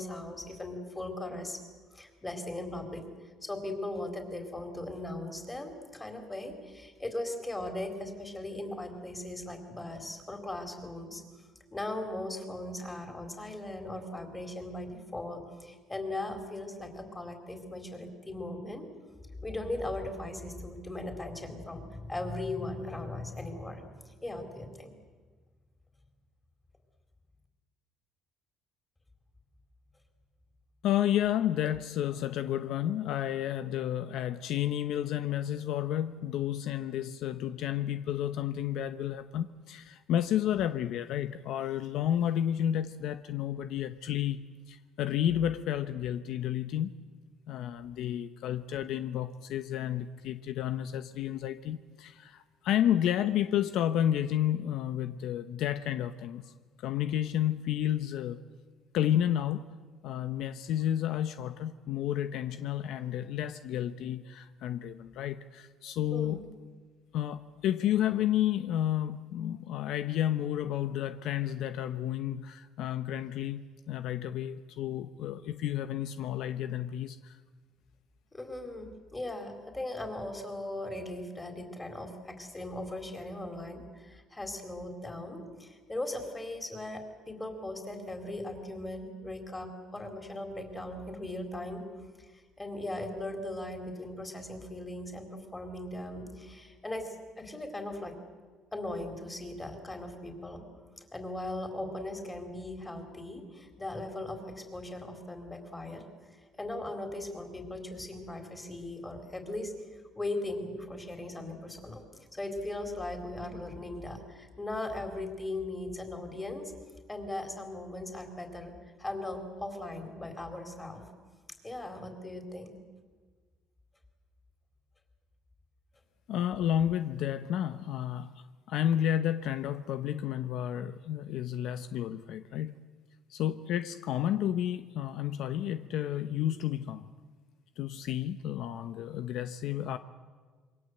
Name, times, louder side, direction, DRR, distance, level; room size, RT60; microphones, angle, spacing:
voice 1, 0.0-1.6 1.9-3.1 3.4-11.2 11.7-18.9 19.4-24.9 66.1-66.5 78.3-91.8 92.3-98.2 98.7-100.6 101.0-112.0 112.3-116.7 117.1-118.7 119.0-121.1 121.6-122.7, left 1 dB, 10° left, 5 dB, 4.0 m, -38 dB
voice 2, 30.8-46.9 47.5-56.5 56.8-58.4 58.9-59.6 60.0-66.4 67.1-77.4 126.3-128.3 128.7-132.8 133.3-137.1 137.8-140.0, left 11 dB, 65° left, 11 dB, 0.9 m, -31 dB
27.0 x 23.5 x 8.0 m, 1.4 s
cardioid pair, 135°, 0 cm